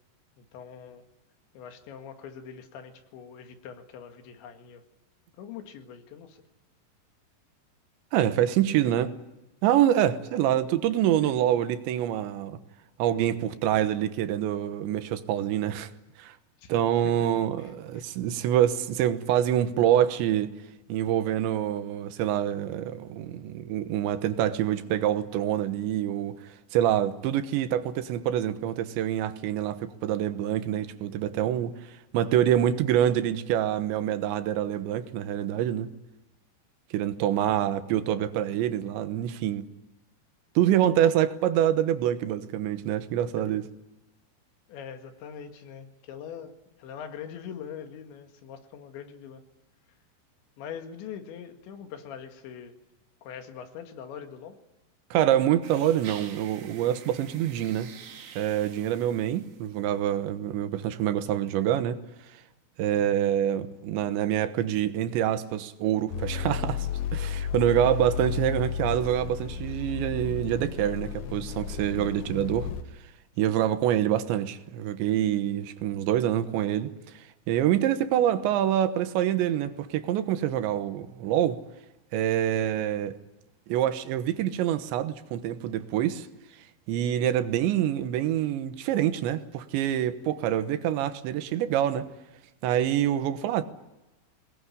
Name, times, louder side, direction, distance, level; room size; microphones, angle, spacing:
voice 1, 0.4-1.0 1.5-4.8 5.4-6.4 8.9-9.1 11.2-11.3 16.6-18.1 37.4-37.8 43.4-43.6 44.7-46.5 46.8-49.4 50.6-52.8 53.2-54.6 62.9-63.2 67.9-68.0 73.5-73.7, left 7 dB, 90° left, 4.2 m, -43 dB
voice 2, 8.1-9.1 9.6-12.6 13.0-15.9 16.2-16.4 16.7-20.5 20.9-26.4 26.7-31.8 32.1-35.9 36.9-39.7 40.6-43.6 55.1-57.9 58.4-62.0 62.8-66.9 67.1-72.7 73.4-76.9 77.2-81.6 82.1-83.2 83.7-86.3 86.9-92.1 92.6-93.6, right 11 dB, 85° right, 3.5 m, -26 dB
sound 1, 55.6-60.0, right 7 dB, 60° right, 3.4 m, -47 dB
sound 2, 66.1-72.8, left 7 dB, 65° left, 3.0 m, -33 dB
22.0 x 20.0 x 9.8 m
omnidirectional pair, 5.1 m